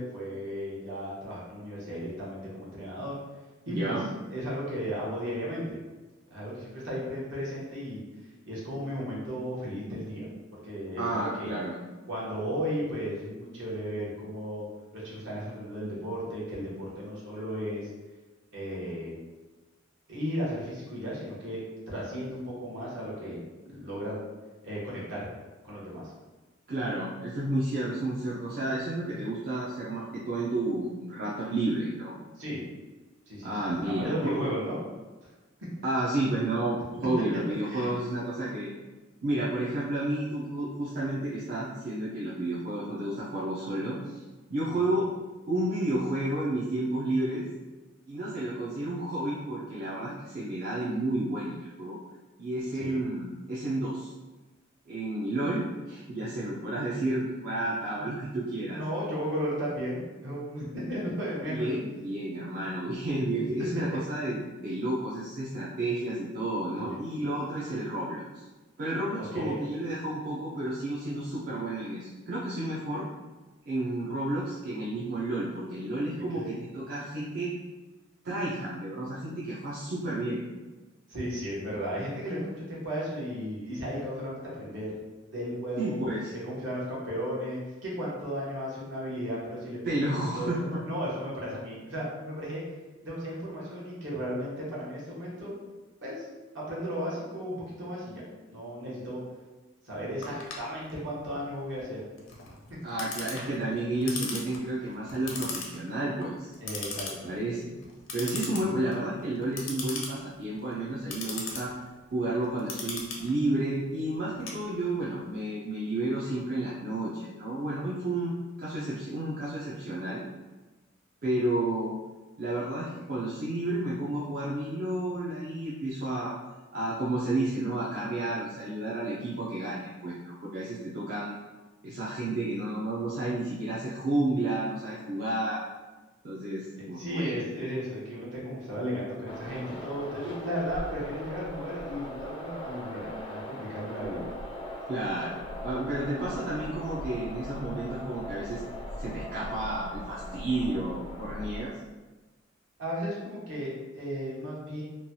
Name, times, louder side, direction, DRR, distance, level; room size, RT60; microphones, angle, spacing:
voice 1, 0.0-3.2 3.7-4.0 4.3-5.8 6.3-8.0 8.4-11.5 12.1-14.7 14.9-17.8 18.5-19.2 20.1-23.4 23.6-24.2 24.6-25.3 25.6-26.1 32.4-32.6 33.3-33.5 33.8-34.8 35.6-35.7 37.7-37.9 52.7-53.0 58.0-58.1 58.7-61.7 62.6-62.7 63.4-63.5 66.8-67.0 69.2-69.6 76.3-76.6 81.1-84.9 85.3-86.1 86.4-90.5 90.8-92.6 93.0-95.5 96.0-96.3 96.5-98.2 98.5-99.2 99.8-102.0 102.7-102.8 106.6-107.3 108.6-108.8 136.8-144.2 152.8-154.8, equal, 65° right, -7 dB, 1.1 m, -35 dB
voice 2, 3.7-4.1 11.0-11.8 26.7-32.1 33.4-34.5 35.8-38.7 39.2-44.1 44.5-45.1 45.5-47.5 48.1-52.0 52.4-54.1 54.9-58.8 61.5-68.5 68.8-73.1 73.7-77.5 78.2-80.4 85.8-86.3 89.8-90.8 102.8-106.5 107.2-107.7 108.1-111.7 112.1-120.2 121.2-121.9 122.4-126.3 126.7-131.3 131.8-135.6 136.2-137.4 144.9-145.4 145.6-148.6 149.0-151.7, right 1 dB, 50° right, -7 dB, 0.5 m, -31 dB
Clock, 100.2-115.2, left 4 dB, 75° left, 0.6 m, -40 dB
sound 1, 139.3-151.7, equal, 25° left, 0.3 m, -39 dB
3.0 x 2.2 x 2.8 m, 1.2 s
head